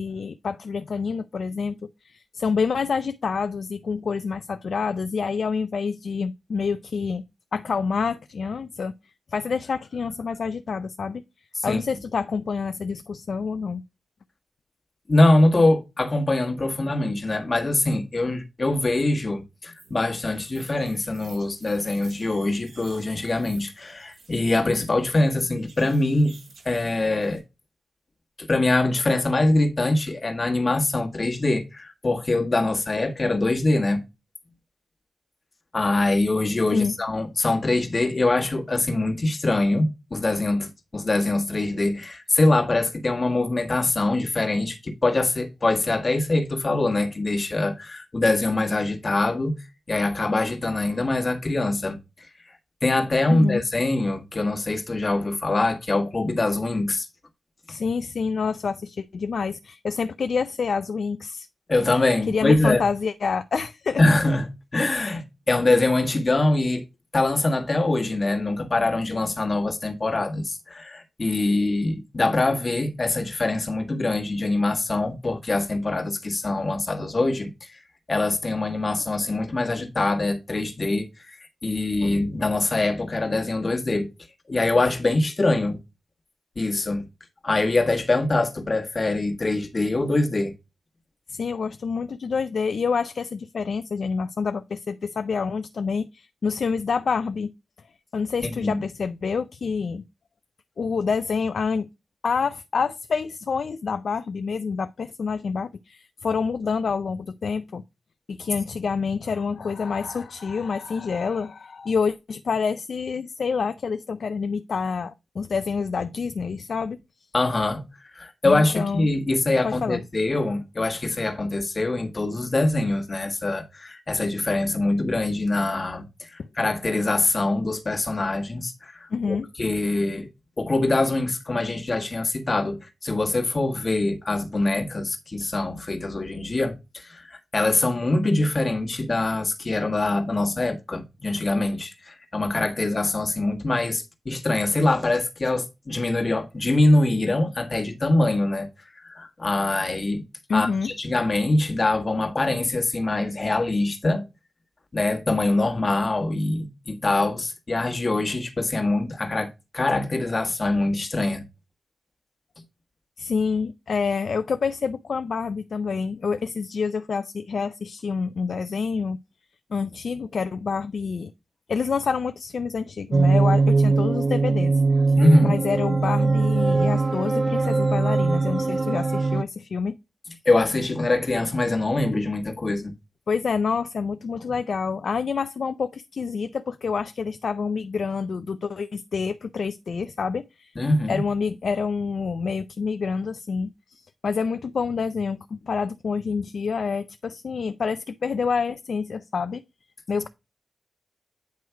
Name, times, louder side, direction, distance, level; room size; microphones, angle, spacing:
voice 1, 0.0-1.8 2.0-7.2 7.5-8.9 9.3-11.2 11.6-13.8 36.7-36.9 53.3-53.6 57.7-61.5 62.3-64.0 91.3-97.5 98.1-100.0 100.8-101.9 102.2-107.8 108.3-117.0 118.4-119.1 119.6-120.0 129.1-129.5 150.5-150.9 163.2-169.2 169.7-171.3 171.7-174.7 175.4-180.0 183.3-190.7 191.1-199.6 200.1-200.3, left 5 dB, 75° left, 0.4 m, -27 dB
voice 2, 15.1-26.4 26.6-27.4 28.4-34.0 35.7-49.6 49.9-52.0 52.8-57.1 61.7-62.8 64.0-64.5 64.7-66.8 67.1-77.7 78.1-81.3 81.6-84.1 84.5-85.8 86.5-87.1 87.4-90.5 98.4-98.8 117.3-117.8 118.1-130.3 130.6-148.7 149.0-150.2 150.5-154.3 154.9-159.5 159.7-161.4 175.2-175.6 180.4-182.9 190.7-191.2, left 2 dB, 45° left, 1.5 m, -23 dB
reinsamba Nightingale song hitech-busychatting-rwrk, 19.8-27.4, right 4 dB, 85° right, 5.2 m, -51 dB
sound 1, 173.1-179.4, right 3 dB, 45° right, 0.4 m, -21 dB
9.4 x 3.1 x 4.5 m
cardioid pair, 55°, 0 cm